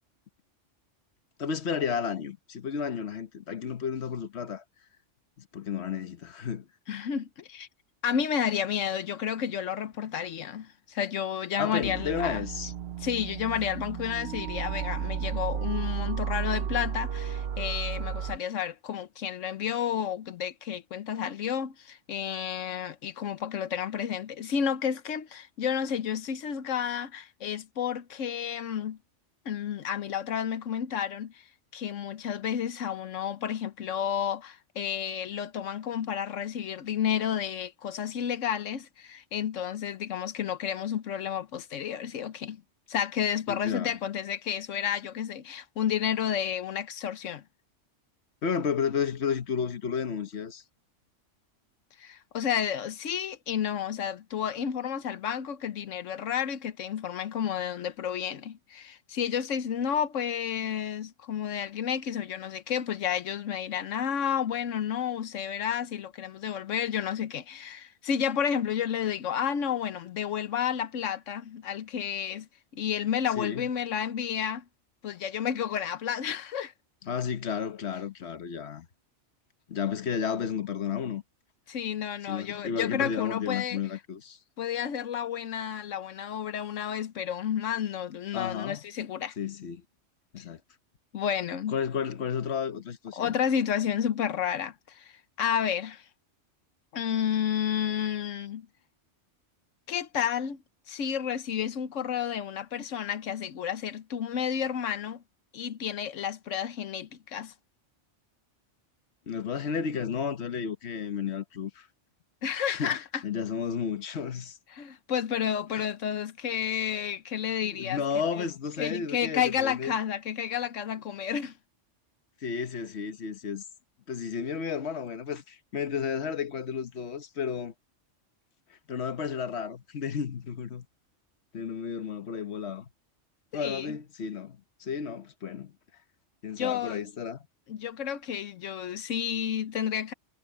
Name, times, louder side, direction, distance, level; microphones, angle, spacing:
voice 1, 1.4-4.6 5.5-6.7 11.6-12.7 43.5-43.9 48.4-50.6 73.4-73.7 77.0-78.9 79.7-81.2 82.2-84.4 88.3-88.8 89.4-89.8 90.3-90.6 91.7-93.3 109.3-111.9 112.7-113.0 113.2-114.6 115.7-115.8 117.6-119.9 122.4-123.6 124.1-127.7 128.7-130.9 131.5-132.9 133.5-135.7 136.4-137.4, left 7 dB, 60° left, 1.4 m, -32 dB
voice 2, 6.9-7.7 8.0-12.4 13.0-29.0 29.5-31.4 31.7-42.6 42.9-47.4 52.0-72.5 72.7-74.6 75.0-76.7 81.7-83.8 84.6-89.4 91.1-91.7 93.2-96.1 96.9-98.7 99.9-100.6 100.9-105.2 105.5-107.5 112.4-113.2 114.7-118.0 118.8-121.5 133.5-134.0 136.6-137.0 137.7-140.1, left 8 dB, 90° left, 1.2 m, -31 dB
sound 1, 11.8-18.4, right 8 dB, 60° right, 0.9 m, -33 dB
omnidirectional pair, 1.3 m